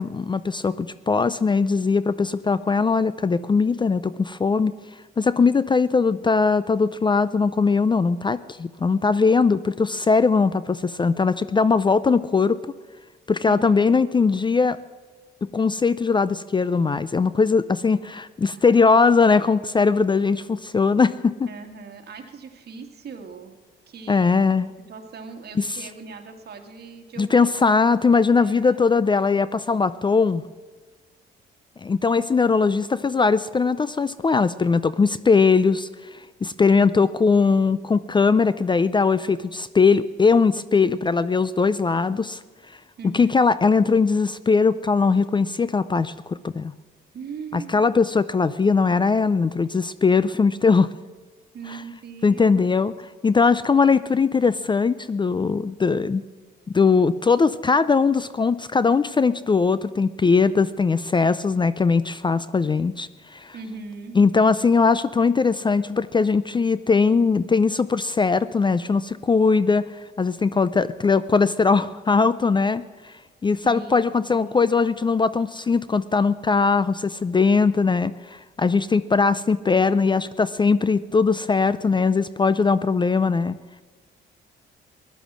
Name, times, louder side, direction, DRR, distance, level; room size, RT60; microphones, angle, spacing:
voice 1, 0.0-4.7 5.2-12.6 13.3-14.8 15.5-21.5 24.1-24.7 25.6-25.7 27.2-30.4 31.8-42.4 43.0-46.7 47.5-50.9 52.2-52.9 53.2-56.2 56.7-63.5 64.2-69.8 70.2-73.1 73.4-83.6, left 4 dB, 25° left, 16 dB, 0.4 m, -20 dB
voice 2, 13.5-14.0 18.4-18.9 21.5-23.6 23.9-24.3 24.9-28.0 28.4-28.8 43.0-43.4 47.1-47.8 51.5-52.7 63.5-64.2 73.6-73.9 74.2-74.7, right 4 dB, 55° right, 4 dB, 2.0 m, -39 dB
16.0 x 11.5 x 7.5 m, 1.4 s
cardioid pair, 90°, 20 cm